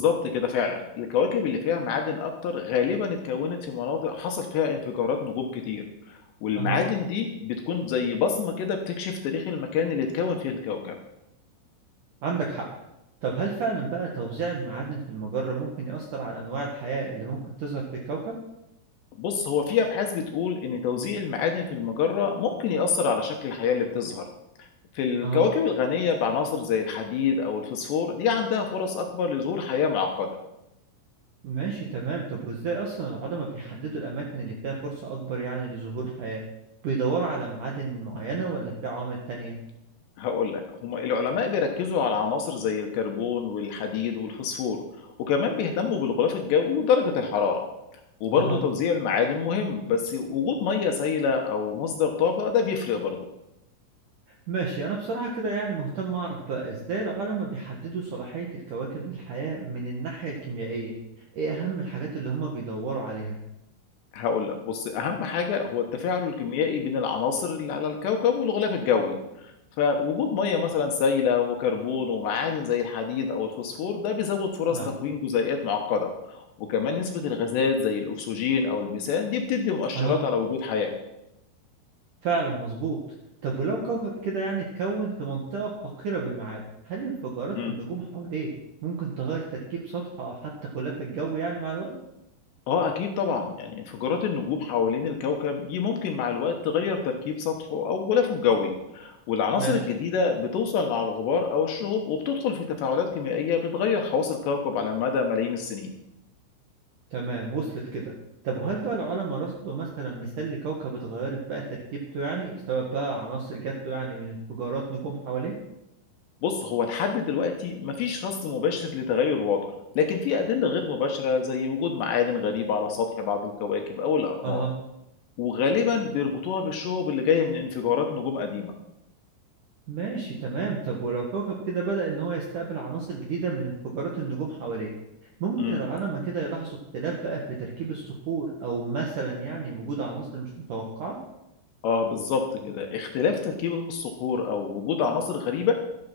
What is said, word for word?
بالضبط كده فعلًا، الكواكب اللي فيها معادن أكتر غالبًا اتكوّنت في مناطق حصل فيها انفجارات نجوم كتير، تمام. والمعادن دي بتكون زي بصمة كده بتكشف تاريخ المكان اللي اتكوّن فيه الكوكب. عندك حق. طب هل فعلا بقى توزيع المعادن في المجرة ممكن يأثر على أنواع الحياة اللي ممكن تظهر في الكوكب؟ بُص، هو في أبحاث بتقول إن توزيع المعادن في المجرة ممكن يأثّر على شكل الحياة اللي بتظهر. في الكواكب اه. الغنية بعناصر زي الحديد أو الفوسفور دي عندها فرص أكبر لظهور حياة معقدة. ماشي تمام. طب وإزاي أصلا العلماء بيحددوا الأماكن اللي فيها فرصة أكبر يعني لظهور حياة؟ بيدوروا على معادن معينة ولا في عوامل تانية؟ هاقول لك، هم العلماء بيركّزوا على عناصر زي الكربون والحديد والفوسفور، وكمان بيهتموا بالغلاف الجوي ودرجة الحرارة، وبرضه اه. توزيع المعادن مهم، بس وجود مَيّة سايلة أو مصدر طاقة ده بيفرق برضه. ماشي. أنا بصراحة كده يعني مهتم أعرف بقى إزاي العلماء بيحددوا صلاحية الكواكب للحياة من الناحية الكيميائية؟ إيه أهم الحاجات اللي هما بيدوروا عليها؟ هاقول لك، بُص أهم حاجة هو التفاعل الكيميائي بين العناصر اللي على الكوكب والغلاف الجوي، فوجود مَيّة مثلًا سايلة وكربون ومعادن زي الحديد أو الفوسفور ده بيزوّد فرص نعم. تكوين جزيئات معقدة، وكمان نسبة الغازات زي الأكسجين أو الميثان دي بتدّي مؤشرات على أها. وجود حياة. فعلا مظبوط. طب ولو كوكب كده يعني اتكون في منطقة فقيرة بالمعادن، هل انفجارات إمم. النجوم حواليه ممكن تغير تركيب سطحه أو حتى غلاف الجو يعني مع الوقت؟ آه أكيد طبعًا، يعني انفجارات النجوم حوالين الكوكب دي ممكن مع الوقت تغيّر تركيب سطحه أو غلافه الجوي، والعناصر ماشي. الجديدة بتوصل مع الغبار أو الشهب وبتدخل في تفاعلات كيميائية بتغيّر خواص الكوكب على مدى ملايين السنين. تمام وصلت كده. طب وهل بقى العلماء رصدوا مثلا مثال لكوكب اتغيرت بقى تركيبته يعني بسبب بقى عناصر جات له يعني من انفجارات نجوم حواليه؟ بُص، هو لحد دلوقتي ما فيش رصد مباشر لتغيُّر واضح، لكن في أدلة غير مباشرة زي وجود معادن غريبة على سطح بعض الكواكب أو الأقمار، اه. وغالبًا بيربطوها بالشهب اللي جاية من انفجارات نجوم قديمة. ماشي تمام. طب ولو كوكب كده بدأ إن هو يستقبل عناصر جديدة من انفجارات النجوم حواليه، ممكن إمم. العلماء كده يلاحظوا اختلاف بقى في تركيب الصخور أو مثلا يعني وجود عناصر مش متوقعة؟ آه بالضبط كده، اختلاف تركيب الصخور أو وجود عناصر غريبة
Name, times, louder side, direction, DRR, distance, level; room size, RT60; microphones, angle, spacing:
voice 1, 0.0-11.0 19.2-24.2 24.6-24.7 24.9-30.4 40.2-47.6 48.2-53.2 64.1-69.5 69.8-80.9 87.5-87.8 92.7-105.9 116.4-124.7 125.4-128.7 135.6-135.8 141.8-145.7, left 6 dB, 70° left, 3 dB, 2.9 m, -26 dB
voice 2, 12.2-12.7 13.2-18.4 25.2-25.4 31.4-36.4 36.8-39.6 48.3-48.6 54.5-60.9 61.3-63.4 74.7-74.9 79.9-80.2 82.2-83.0 83.4-85.7 86.0-88.5 88.8-92.0 99.6-99.7 107.1-108.1 108.4-115.5 124.4-124.7 129.9-134.9 135.4-141.2, right 4 dB, 65° right, -1 dB, 2.1 m, -31 dB
13.0 x 11.5 x 5.7 m, 0.87 s
omnidirectional pair, 6.0 m